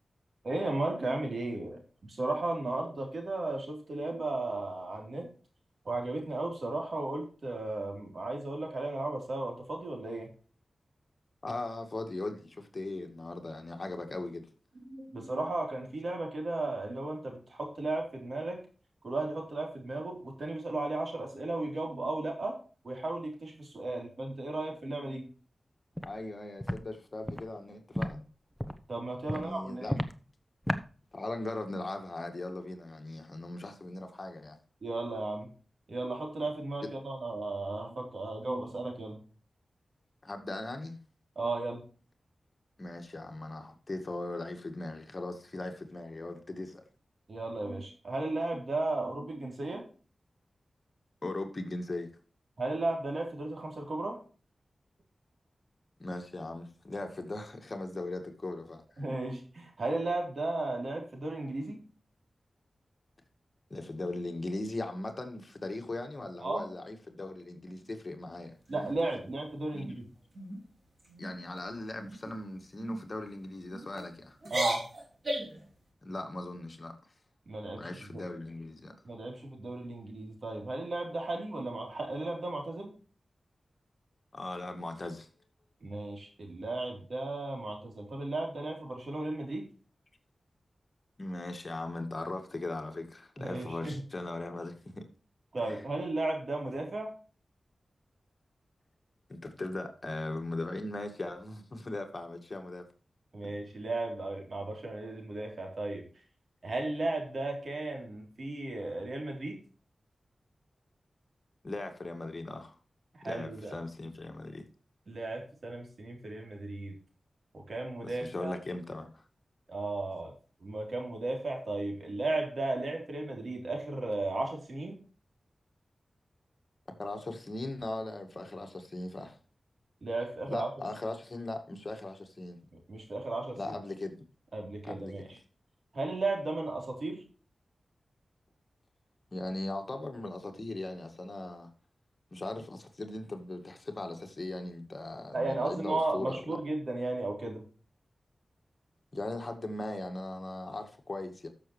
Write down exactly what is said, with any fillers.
ايه يا مارك، عامل ايه؟ بصراحة النهاردة كده شفت لعبة على النت وعجبتني قوي بصراحة، وقلت آم، عايز اقول لك عليها نلعبها سوا. انت فاضي ولا ايه؟ اه فاضي، قول لي شفت ايه النهارده يعني عجبك قوي كده. بصراحة كان في لعبة كده، اللي هو انت بتحط لاعب في دماغك، كل واحد يحط لاعب في دماغه والتاني بيسأله عليه عشر أسئلة ويجاوب اه او لا، ويحاول يكتشف السؤال. فانت ايه رأيك في اللعبة دي؟ ايوه ايوه، تصدق شفتها قبل كده على النت فعلا. طب ما يلا نلعب يعني ولا لا، ايه؟ تعال نجرب نلعبها عادي، يلا بينا، يعني احنا مش احسن مننا في حاجه يعني. يلا يا عم، يلا حط لاعب في دماغك، يلا انا هفكر اجاوب اسألك، يلا. هبدأ أنا يعني. اه يلا. ماشي يا عم، انا حطيت اهو لعيب في دماغي، خلاص في لعيب في دماغي، يلا ابتدي اسأل. يلا يا باشا، هل اللاعب ده أوروبي الجنسية؟ اوروبي الجنسيه. هل اللاعب ده لعب في الدوريات الخمسة الكبرى؟ ماشي يا عم، لعب في الدوري خمس دوريات الكبرى فعلا. ماشي. هل اللاعب ده لعب في الدوري الإنجليزي؟ لعب في الدوري الانجليزي عامه في تاريخه يعني، ولا هو اه. لعيب في الدوري الانجليزي تفرق معايا؟ لا، لعب لعب في الدوري الإنجليزي. يعني على الاقل لعب في سنه من سنينه في الدوري الانجليزي، ده سؤالك يعني. اه. لا ما اظنش، لا. ما ما لعبش في لعبش في الدوري. الدوري الانجليزي يعني. ما لعبش في الدوري الإنجليزي. طيب هل اللاعب ده حالي ولا مع... ح- اللاعب ده معتزل؟ اه لاعب معتزل. ماشي، اللاعب ده معتزل. طب اللاعب ده لعب في برشلونة وريال مدريد؟ ماشي يا عم، انت عرفت كده على فكرة، لعب في ماشي. برشلونة وريال مدريد. طيب هل اللاعب ده مدافع؟ انت بتبدأ آه، بالمدافعين، ماشي يا عم. مدافع، ماشي يا مدافع. ماشي، لاعب مع برشلونة المدافع. طيب هل اللاعب ده كان في ريال مدريد؟ لعب في ريال مدريد اه. لعب حلو في ده. سنة سنين في ريال مدريد. لعب في سنة من السنين في ريال مدريد وكان بس مش هقول مدافع. لك امتى بقى. اه، ما كان مدافع. طيب اللاعب ده لعب في ريال مدريد آخر آه، عشر سنين؟ آخر عشر سنين اه، لعب في آخر عشر سنين فعلا. لعب في آخر لا عشر آخر عشر سنين، لا مش في آخر عشر سنين. مش في آخر عشر لا قبل سنين كده. قبل كده. قبل كده. ماشي. هل اللاعب ده من أساطير؟ يعني يعتبر من الأساطير يعني، أصل أنا مش عارف الأساطير دي أنت بتحسبها على أساس إيه يعني أنت. لا يعني قصدي اللعيب إن ده هو أسطورة مشهور ولا؟ جدا يعني أو كده. يعني لحد ما يعني أنا أنا عارفه كويس يعني.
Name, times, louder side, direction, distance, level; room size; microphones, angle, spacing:
voice 1, 0.4-1.8 2.1-5.3 5.9-10.3 14.9-18.6 19.0-22.6 22.8-25.3 28.9-29.9 34.8-35.5 35.9-39.2 41.4-41.8 47.3-49.9 52.6-54.2 59.0-61.8 66.4-66.7 68.7-70.1 74.5-74.8 77.5-77.9 78.1-78.2 79.0-82.9 85.8-89.7 93.4-94.0 95.5-97.2 103.3-106.1 106.6-109.6 113.2-113.7 115.1-116.9 117.5-118.5 119.7-120.3 120.6-125.0 130.0-130.7 132.9-133.7 134.5-135.3 135.9-137.2 145.3-147.6, right 2 dB, 65° right, 3.7 m, -35 dB
voice 2, 11.4-14.5 26.0-28.2 29.3-30.0 31.1-34.6 40.2-41.0 42.8-46.8 51.2-52.1 56.0-59.0 63.7-68.5 69.8-69.9 71.2-74.4 76.0-77.0 77.8-78.9 84.3-85.3 91.2-95.0 95.6-95.8 99.3-102.8 111.6-112.8 113.2-114.6 118.0-119.2 127.0-129.4 130.5-132.6 133.6-134.1 134.8-135.4 139.3-141.7 142.3-146.6 149.1-151.5, left 2 dB, 45° left, 2.0 m, -39 dB
Walk footsteps, 26.0-26.1 26.6-26.8 27.2-27.4 27.9-28.1 28.6-28.8 29.3-29.4 29.9-30.1 30.7-30.8, equal, ahead, 0.9 m, -32 dB
sound 1, 68.7-69.3 69.7-70.0 70.3-70.6 71.0-71.3 72.0-72.3 72.8-73.0 73.7-74.1 74.4-75.6, right 1 dB, 50° right, 4.7 m, -36 dB
13.5 x 6.6 x 3.2 m
cardioid pair, 65°, 0 cm